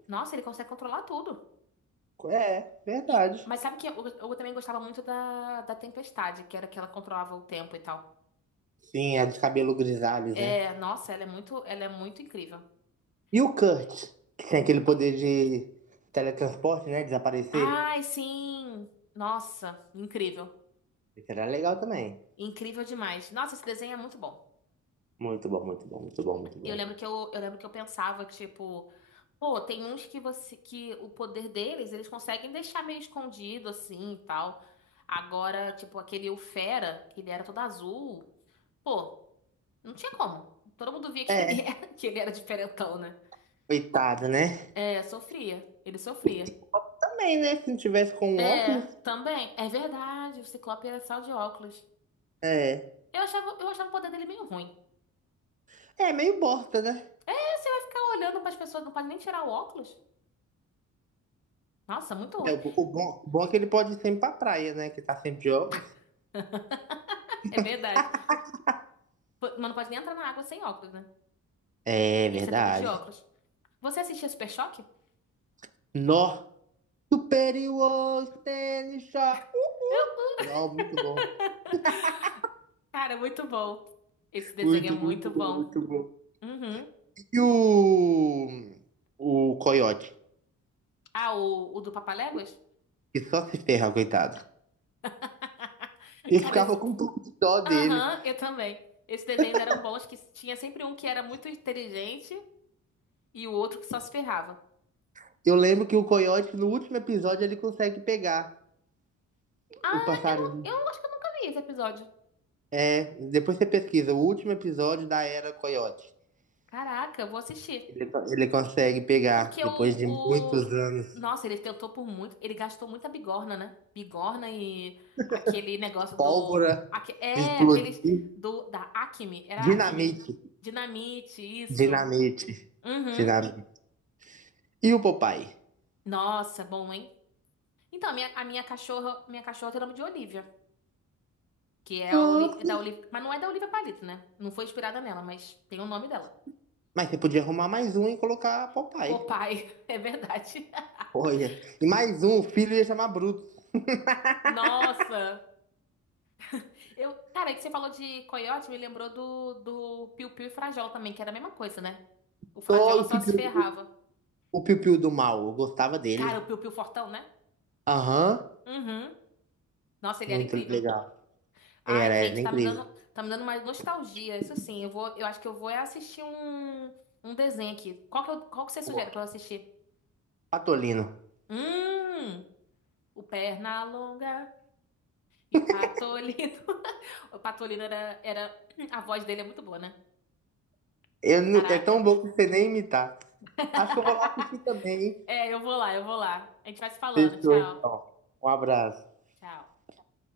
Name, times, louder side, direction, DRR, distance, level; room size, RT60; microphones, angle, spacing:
voice 1, 0.1-1.4 3.1-3.2 3.5-8.0 10.3-12.6 17.5-18.9 19.2-20.5 22.4-24.4 26.6-28.8 29.1-34.5 35.1-38.2 38.9-39.1 39.8-40.4 40.8-43.1 44.8-46.5 48.4-51.8 53.1-54.7 57.3-59.9 61.9-62.7 65.7-65.8 66.3-66.6 67.1-68.0 69.4-71.1 72.3-73.2 73.8-74.8 79.9-82.3 82.9-83.8 84.3-85.6 86.4-86.9 91.1-92.5 95.6-95.7 96.0-96.6 97.7-98.8 99.1-100.0 100.3-102.4 103.3-104.6 109.8-112.1 116.7-117.8 119.4-120.6 121.1-124.9 125.5-126.6 127.2-127.9 128.4-130.1 130.6-132.0 132.8-133.3 136.1-137.1 138.0-140.4 141.9-146.3 149.1-151.0 151.4-151.6 154.5-155.4 156.4-162.0 162.6-163.8 166.2-167.2 168.7-169.1 170.0-170.8 171.6-172.8 173.2-176.9 177.2-179.6 181.5-182.4 183.3-184.5 185.5-188.5 188.8-189.9 191.5-192.0 193.6-194.0 194.7-194.8 195.3-197.8 199.4-199.7, left 6 dB, 85° left, 10 dB, 1.0 m, -34 dB
voice 2, 2.2-3.5 8.9-10.5 13.3-14.1 14.4-15.6 16.1-17.7 21.3-22.2 25.2-26.8 41.3-41.6 43.7-44.7 47.0-48.8 52.4-52.8 56.0-57.0 62.4-65.8 68.0-68.4 68.7-68.8 71.9-72.9 75.9-76.4 77.1-80.1 80.5-81.2 81.8-82.3 84.6-86.1 87.3-88.8 89.2-90.1 93.1-94.4 96.3-97.1 97.4-98.0 99.7-99.8 105.4-108.5 109.7-109.8 110.1-110.7 112.7-115.9 118.0-119.5 119.8-121.0 125.2-125.5 126.2-126.8 127.4-128.2 129.6-130.4 131.7-132.6 133.2-133.5 134.3-134.4 134.8-135.5 142.1-142.8 147.0-149.2 151.1-153.4 153.7-154.6 162.7-163.6 164.5-166.3 167.9-168.5 170.3-171.0 171.9-172.8 178.9-179.0 180.5-181.1 185.5-185.9 191.2-193.1 193.8-194.3 194.7-195.1 197.2-198.0 198.4-198.9, right 5 dB, 25° right, 10 dB, 0.4 m, -25 dB
9.9 x 4.4 x 5.2 m, 0.69 s
wide cardioid pair, 150°, 31 cm